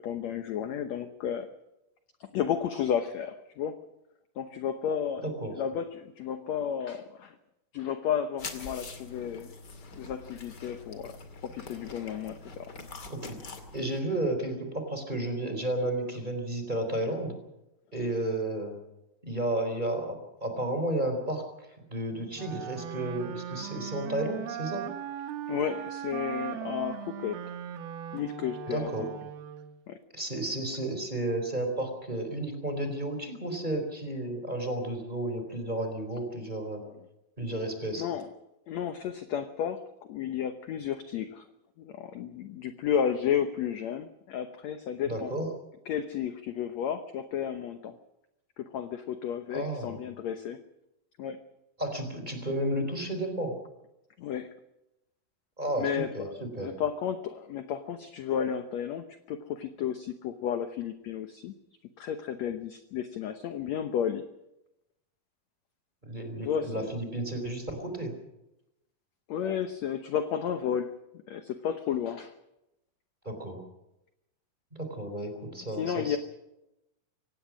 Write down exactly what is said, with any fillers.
pendant une journée. Donc, euh, il y a beaucoup de choses à faire, tu vois. Donc, tu vas pas, D'accord. là-bas, tu, tu vas pas, tu vas pas avoir du mal à trouver des activités pour euh, profiter du bon moment, et cetera. Ok. Et j'ai vu euh, quelque part parce que je viens- j'ai un ami qui vient de visiter la Thaïlande et euh, il y a, il y a apparemment il y a un parc de, de tigres. Est-ce que est-ce que c'est c'est en Thaïlande, c'est ça? Ouais, c'est à Phuket, l'île que j'étais à D'accord. Phuket. Ouais. C'est c'est c'est c'est c'est un parc euh, uniquement dédié aux tigres ou c'est un petit un genre de zoo où il y a plusieurs animaux, plusieurs euh, plusieurs espèces? Non, non, en fait, c'est un parc où il y a plusieurs tigres, genre, du plus âgé au plus jeune. Et après, ça dépend D'accord. quel tigre tu veux voir, tu vas payer un montant. Tu peux prendre des photos avec, ils sont bien Ah. dressés. Ouais, Ah, tu peux tu peux même le toucher des fois. ouais. Ah, Mais, super, pa- mais super. par contre, mais par contre, si tu veux aller en Thaïlande, tu peux profiter aussi pour voir la Philippine aussi. C'est une très très belle dis- destination, ou bien Bali. Les, Tu les- vois, la c'est- Philippine, c'est juste à côté. ouais, c'est- tu vas prendre un vol. Euh, C'est pas trop loin. D'accord. D'accord, bah écoute, ça, Sinon, ça, il y a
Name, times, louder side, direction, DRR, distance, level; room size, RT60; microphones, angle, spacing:
voice 1, 0.0-1.5 2.2-3.8 4.4-7.4 7.7-9.5 10.0-11.2 11.4-12.7 25.5-27.4 28.1-29.1 29.9-30.0 37.9-38.3 38.7-39.8 40.1-41.5 41.8-45.3 45.9-48.0 48.6-50.6 51.2-51.4 54.2-54.5 55.8-61.5 62.0-64.2 66.4-66.9 69.3-70.9 71.3-72.3 75.8-76.2, left 8 dB, 70° left, 9 dB, 1.8 m, -32 dB
sound 1, 8.4-14.0, left 4 dB, 30° left, 2.5 m, -44 dB
voice 2, 13.0-13.4 13.7-17.3 17.9-18.8 19.2-21.4 21.9-24.9 28.7-29.1 30.1-36.8 37.4-38.1 45.1-45.5 49.5-50.0 51.8-53.5 55.6-56.7 66.0-68.1 73.2-73.6 74.7-76.2, right 1 dB, 10° right, 6 dB, 3.8 m, -32 dB
Wind instrument woodwind instrument, 22.3-29.8, right 10 dB, 90° right, 3.2 m, -39 dB
24.5 x 18.0 x 6.3 m, 0.89 s
omnidirectional pair, 4.2 m